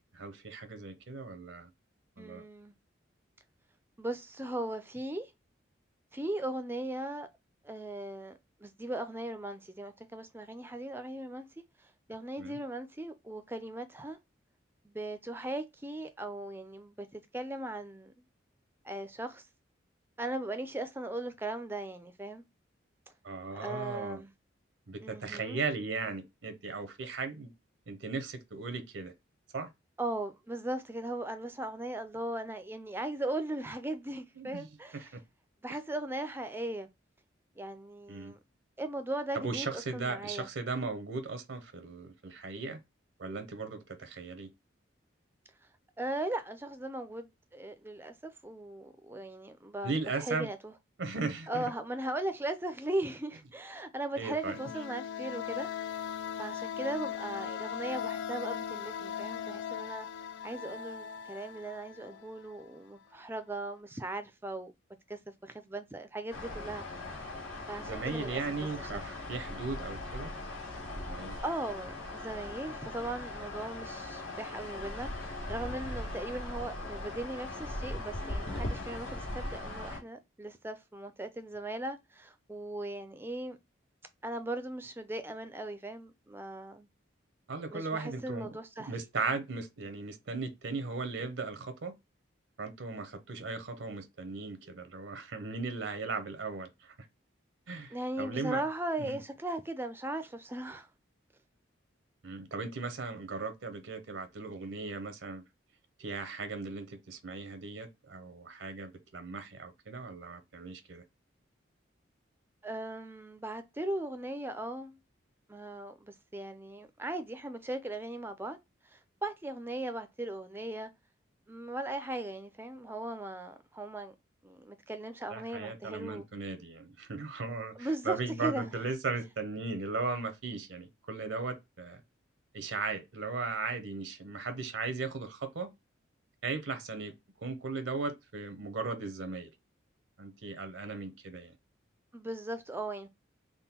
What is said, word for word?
هل في حاجة زي كده والّا والّا لأ؟ إمم. بُص، هو في في أغنية آآ بس دي بقى أغنية رومانسي زي ما قُلت لك أنا باسمع أغاني حزينة وأغاني رومانسي، الأغنية دي تمام. رومانسي وكلماتها بتحاكي أو يعني بتتكلم عن آآ شخص أنا ما بابقى نفسي أصلًا أقول له الكلام ده يعني فاهم؟ آه، آمم اهم. بتتخيّلي يعني أنتِ أو في حد أنتِ نِفْسِك تقولي كده، صح؟ آه، بالضبط كده، هو أنا باسمع أغنية الله أنا يعني عايزة أقول له الحاجات دي فاهم؟ باحس الأغنية حقيقية، يعني إمم. الموضوع ده طب جديد والشخص أصلًا ده معايا. الشخص ده موجود أصلًا في ال في الحقيقة والّا أنتِ برضه بتتخيّليه؟ آآ لأ، الشخص ده موجود آآ للأسف و ويعني ب باتحرج إني للأسف؟ أتو آه، ه ما أنا هاقول لك للأسف ليه، أنا إيه باتحرج طيب؟ أتواصل معاه كتير وكده، فعشان كده بابقى الأغنية باحسها بقى بتلمسني فاهم، باحس إن أنا عايزة أقول له الكلام اللي أنا عايزة أقوله له ومتحرجة ومش عارفة وباتكسف، باخاف، بانسى، الحاجات دي كلّها، فعشان كده زمايل للأسف يعني، بس مش أكتر. ففي حدود أو كده والّا إيه؟ آه، زمايل، فطبعًا الموضوع مش متاح أوي ما بيننا، رغم إنه تقريبًا هو مبادلني نفس الشيء، بس يعني ما حدش فينا واخد step لإنه إحنا لسه في منطقة الزمالة، ويعني إيه، أنا برضه مش متضايقة أمان أوي فاهم، ما آه، لكل مش واحد باحس أنتم الموضوع سهل. مستعد مس يعني مستني التاني هو اللي يبدأ الخطوة، فأنتم ما خدتوش أي خطوة ومستنيين كده، اللي هو مين اللي هيلعب الأول؟ يعني طب ليه ما بصراحة هي اهم. شكلها كده مش عارفة بصراحة. إمم، طب أنتِ مثلًا جرّبتِ قبل كده تبعتي له أغنية مثلًا فيها حاجة من اللي أنتِ بتسمعيها ديّة، أو حاجة بتلمّحي أو كده والّا ما بتعمليش كده؟ آمم، بعتّ له أغنية آه، ما بس يعني عادي إحنا بنشارك الأغاني مع بعض، بعت لي أغنية، بعت له أغنية. امم، ولا أي حاجة يعني فاهم، هو ما هو ما ما اتكلمش على لا أغنية حياة بعتها لمن له تنادي يعني، اللي هو ما فيش بالضبط برضه كده. أنتم لسه مستنيين، اللي هو ما فيش يعني كل دوّة إشاعات، اللي هو عادي مش ما حدش عايز ياخد الخطوة، خايف لأحسن يكون كل دوّة في مجرد الزمايل، فأنتِ قلقانة من كده يعني. بالضبط آه، يعني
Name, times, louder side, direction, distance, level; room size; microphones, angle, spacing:
voice 1, 0.1-1.7 2.2-2.4 12.4-12.6 23.2-24.2 24.9-27.5 27.9-29.1 29.5-29.7 34.4-35.1 35.7-35.8 38.1-38.3 39.3-42.8 43.2-44.5 49.8-50.5 51.0-51.7 54.2-54.6 67.8-70.3 71.0-71.4 87.5-88.5 88.9-92.0 92.6-97.0 97.7-98.6 99.0-99.2 102.2-105.4 106.0-111.0 125.3-132.0 132.5-135.7 136.4-137.1 137.4-139.5 140.2-141.5, right 4 dB, 75° right, 0.7 m, -37 dB
voice 2, 2.2-2.7 4.0-5.3 6.1-7.3 7.6-8.3 8.6-11.5 11.8-14.2 14.8-18.1 18.8-19.5 20.2-22.4 23.5-24.3 25.0-25.6 30.0-35.1 35.6-36.9 37.6-38.4 38.8-40.5 46.0-50.7 51.5-56.0 56.3-60.1 60.4-64.7 65.1-66.9 67.7-68.4 68.9-69.0 71.4-83.6 84.2-86.9 87.7-88.9 97.9-100.9 112.6-115.0 115.5-118.6 118.8-120.9 121.5-124.1 124.4-126.3 127.8-128.7 142.1-143.1, right 1 dB, 10° right, 0.4 m, -38 dB
sound 1, 54.1-62.7, left 8 dB, 60° left, 0.3 m, -39 dB
sound 2, 66.3-80.0, left 2 dB, 80° left, 1.5 m, -39 dB
3.6 x 2.2 x 4.2 m
head